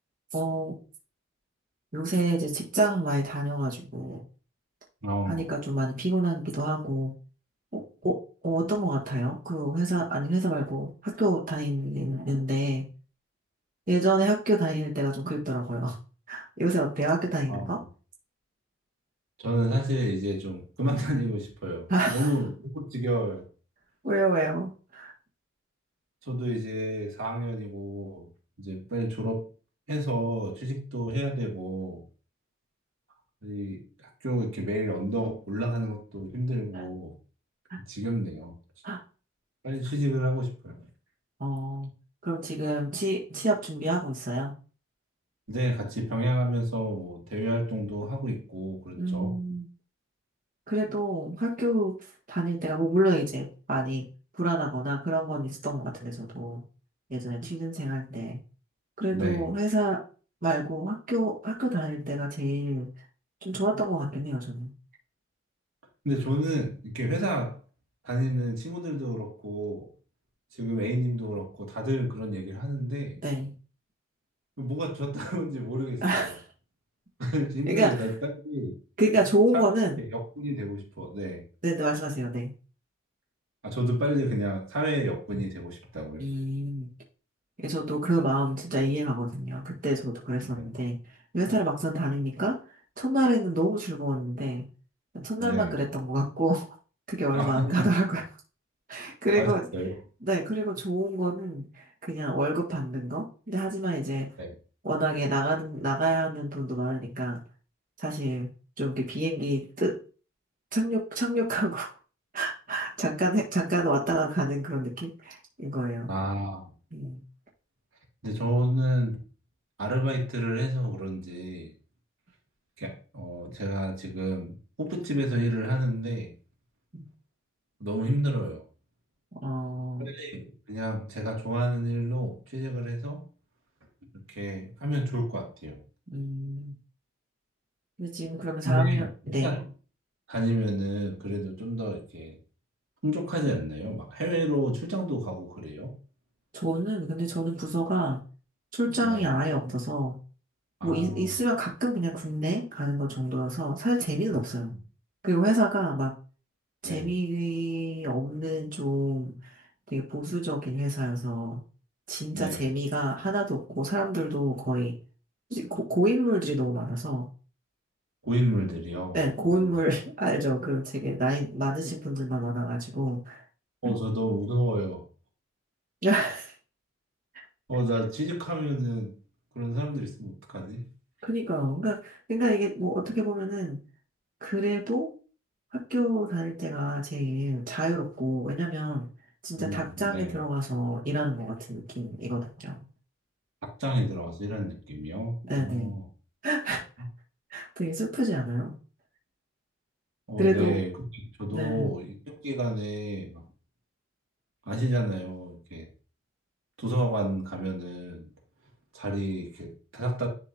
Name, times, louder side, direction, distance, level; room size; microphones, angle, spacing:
voice 1, 0.3-0.8 1.9-4.2 5.3-7.1 7.7-8.2 8.4-12.8 13.9-16.0 16.3-17.8 21.9-22.3 24.0-25.1 36.7-36.8 37.7-37.8 38.8-39.0 41.4-41.9 42.2-44.5 49.0-49.7 50.7-51.9 52.3-54.0 54.3-56.6 57.1-58.4 59.0-60.0 60.4-62.9 63.4-64.7 73.2-73.5 76.0-76.4 77.7-78.1 79.0-80.0 81.6-82.5 86.2-86.9 87.6-91.0 91.3-92.6 93.0-94.7 95.1-96.6 97.1-98.2 98.9-99.6 100.2-104.3 104.8-107.4 108.0-108.5 108.8-109.9 110.7-111.9 112.3-116.1 116.9-117.2 126.9-127.0 129.4-130.1 136.1-136.7 138.0-139.5 146.5-148.2 148.7-150.2 150.8-154.7 155.2-156.1 156.8-159.5 159.9-161.6 162.1-164.9 165.5-167.3 169.1-173.4 173.8-174.0 176.0-176.5 177.3-177.5 181.2-183.8 184.4-185.1 185.7-189.1 189.4-192.8 195.5-195.9 196.4-196.8 197.5-198.7 200.4-200.8 201.5-202.0, right 1 dB, 40° right, 1.5 m, -28 dB
voice 2, 5.0-5.5 17.5-17.7 19.4-23.4 26.3-28.3 28.6-29.5 29.9-32.0 33.4-37.1 37.9-38.5 39.6-40.8 45.5-49.3 59.1-59.5 66.0-67.6 68.0-69.9 70.6-73.2 74.6-76.3 77.2-78.1 78.4-78.8 79.5-79.7 80.1-81.4 83.6-86.3 90.6-90.7 95.4-95.7 97.3-97.9 99.4-99.9 104.4-104.5 116.1-116.6 118.2-119.2 119.8-121.7 122.8-126.3 127.8-128.6 130.0-133.2 134.3-135.8 138.6-139.6 140.3-142.4 143.0-145.9 149.0-149.3 150.8-151.3 156.8-157.1 162.3-162.6 168.2-169.2 169.5-169.7 173.8-175.0 177.7-179.1 179.5-180.9 189.6-190.3 193.8-196.0 200.3-200.9 201.4-203.4 204.7-205.9 206.8-208.3 208.9-210.3, equal, 85° right, 2.0 m, -30 dB
10.5 x 3.8 x 2.8 m
head